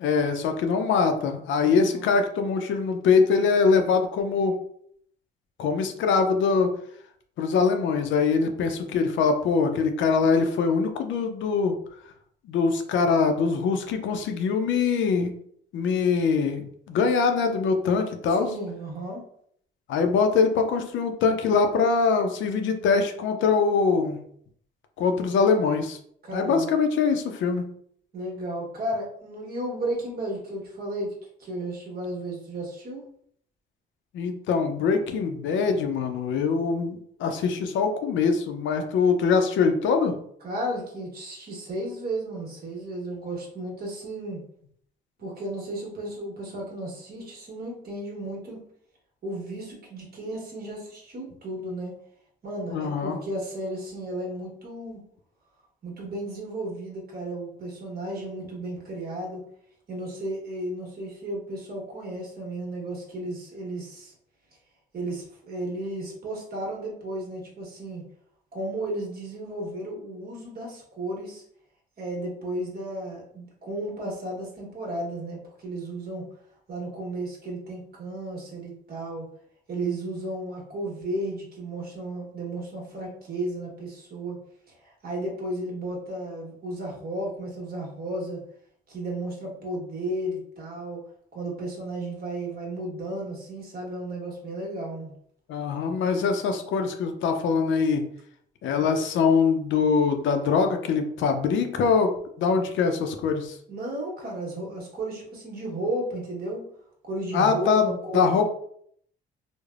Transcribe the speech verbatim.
É, só que não mata. Aí esse cara que tomou um tiro no peito, ele é levado como, como escravo do, pros alemães. Aí ele pensa o que? Ele fala, pô, aquele cara lá, ele foi o único do, do- dos cara, dos russos que conseguiu me, me ganhar, né, do meu tanque e tal. Sim, aham. Aí bota ele para construir um tanque lá para servir de teste contra o, contra os alemães. Aí Caramba, basicamente é isso o filme. legal. Cara, e o Breaking Bad que eu te falei, que, que eu já assisti várias vezes, tu já assistiu? Então, Breaking Bad, mano, eu assisti só o começo, mas tu, tu já assistiu ele todo? Cara, que eu assisti seis vezes, mano, seis vezes. Eu gosto muito assim, porque eu não sei se o pessoal, o pessoal que não assiste, assim, não entende muito o vício que- de quem, assim, já assistiu tudo, né? Mano, é Aham. porque a série, assim, ela é muito, muito bem desenvolvida, cara. O personagem é muito bem criado. Eu não sei, eu não sei se o pessoal conhece também o negócio que eles, eles Eles, eles postaram depois, né? Tipo assim, como eles desenvolveram o uso das cores é, depois da, com o passar das temporadas, né? Porque eles usam lá no começo que ele tem câncer e tal. Eles usam a cor verde que mostra uma, demonstra uma fraqueza na pessoa. Aí depois ele bota, usa rosa, começa a usar rosa, que demonstra poder e tal. Quando o personagem vai, vai mudando, assim, sabe? É um negócio bem legal, mano. Aham, mas essas cores que tu tá falando aí, elas são do, da droga que ele fabrica ou da onde que é essas cores? Não, cara, as, ro- as cores tipo assim de roupa, entendeu? Cores de Ah, roupa, tá, da cor. roupa.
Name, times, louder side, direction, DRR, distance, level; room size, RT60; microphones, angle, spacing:
voice 1, 0.0-4.6 5.6-6.7 7.4-11.8 12.5-15.3 15.7-18.5 19.9-24.2 25.0-26.0 26.3-27.7 34.1-40.1 52.7-53.2 95.5-98.0 98.6-103.5 107.3-108.4, left 5 dB, 75° left, 6 dB, 0.5 m, -23 dB
voice 2, 1.6-2.1 18.3-19.2 26.2-26.7 28.1-33.0 40.4-44.4 45.2-48.6 49.2-52.0 52.4-55.0 55.8-59.5 59.9-64.1 64.9-68.0 68.5-71.4 72.0-76.3 76.7-79.3 79.7-84.4 84.8-88.4 88.9-91.0 91.3-95.1 103.7-106.7 107.0-108.4, right 1 dB, 50° right, -2 dB, 1.2 m, -34 dB
3.2 x 2.1 x 2.4 m, 0.65 s
cardioid pair, 90°, 20 cm